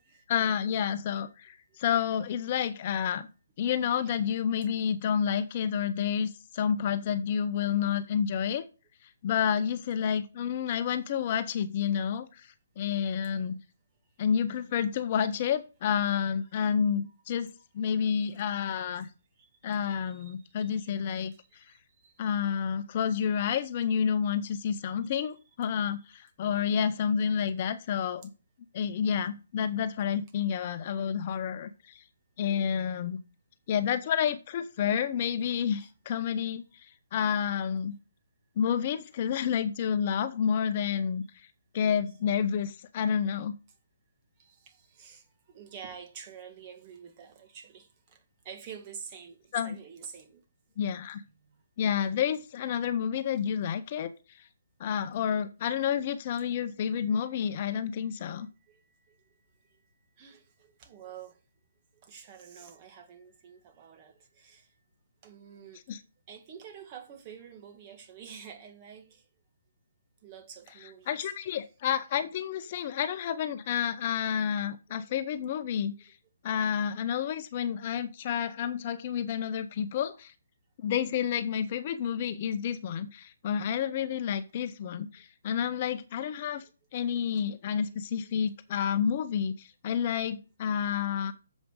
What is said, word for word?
Uh, yeah, so so it's like uh you know that you maybe don't like it or there's some parts that you will not enjoy it, but you say like, mm, I want to watch it, you know, and and you prefer to watch it, um, and just maybe uh um how do you say, like, uh close your eyes when you don't want to see something, uh, or yeah, something like that. So uh, yeah, that that's what I think about about horror. And yeah, that's what I prefer, maybe comedy um movies, because I like to laugh more than get nervous. I don't know. Yeah, I totally agree with that actually. I feel the same, So exactly the same. yeah, yeah, there is another movie that you like it, uh or I don't know if you tell me your favorite movie. I don't think so. Well, I don't know. I haven't think about it. Mm, I think I don't have a favorite movie actually. I like lots of movies. Actually, uh, I think the same. I don't have an uh, uh, a favorite movie. Uh, and always when I'm try I'm talking with another people, they say like my favorite movie is this one, or I really like this one, and I'm like, I don't have any any specific uh movie. I like uh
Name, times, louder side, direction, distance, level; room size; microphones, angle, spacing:
voice 1, 0.3-3.3 3.6-8.6 9.2-13.6 14.2-17.5 17.7-19.1 19.6-21.6 22.2-28.3 28.7-32.0 32.4-33.2 33.7-38.0 38.6-41.2 41.7-43.5 49.5-49.8 50.8-51.2 51.8-54.4 54.8-58.5 65.9-66.0 71.1-76.1 76.4-80.3 80.8-86.6 86.9-91.3, left 8 dB, 40° left, 0.7 m, -29 dB
voice 2, 19.4-22.6 25.1-25.2 26.1-26.2 35.8-35.9 44.4-50.4 55.7-55.8 57.7-57.9 58.2-61.4 61.9-64.7 65.2-65.8 66.3-69.3 70.2-71.3 74.9-75.0 76.9-77.1 78.6-78.7 80.8-80.9 85.5-85.6 87.1-87.4 88.2-88.3 88.9-89.1, right 7 dB, 30° right, 1.9 m, -49 dB
7.2 x 5.1 x 6.5 m
hypercardioid pair, 150°, 0 cm